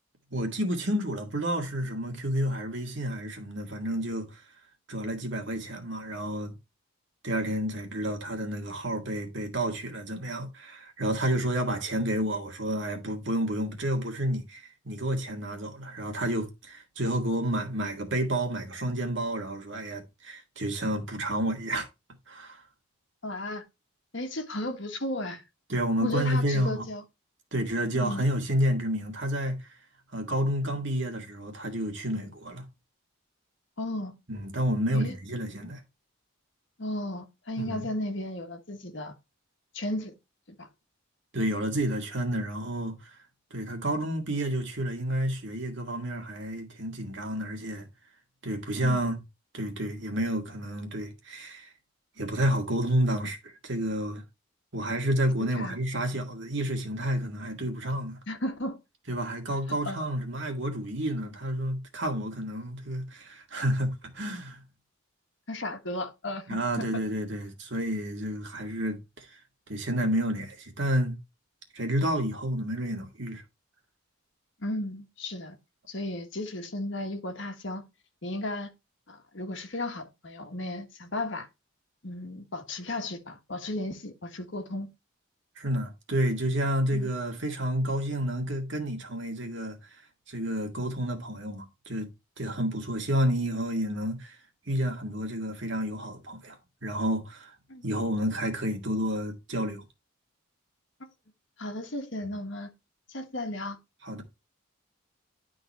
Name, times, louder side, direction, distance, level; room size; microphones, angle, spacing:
voice 1, 0.3-4.4 4.9-6.5 7.2-21.9 22.3-22.6 25.7-26.8 27.5-29.7 30.1-32.7 34.3-35.8 37.6-37.9 41.3-43.1 43.5-47.9 48.4-49.2 49.5-51.7 52.2-54.2 54.7-58.2 59.1-64.6 66.5-69.3 69.7-71.2 71.7-73.4 85.6-89.8 90.3-92.1 92.4-94.4 94.7-97.5 97.8-99.8 102.2-102.3 104.0-104.2, equal, 55° right, 2.0 m, -30 dB
voice 2, 23.2-23.6 24.1-25.4 26.0-27.0 27.9-28.2 33.8-34.1 34.9-35.2 36.8-39.1 39.7-40.1 40.5-40.7 48.8-49.0 55.6-55.8 58.3-58.8 59.7-60.0 65.5-66.9 74.6-75.6 75.9-77.8 78.2-78.7 79.1-81.5 82.0-84.9 86.9-87.1 97.7-97.8 101.0-101.1 101.6-102.7 103.1-103.8, left 1 dB, 55° left, 1.5 m, -34 dB
11.5 x 4.0 x 4.2 m
head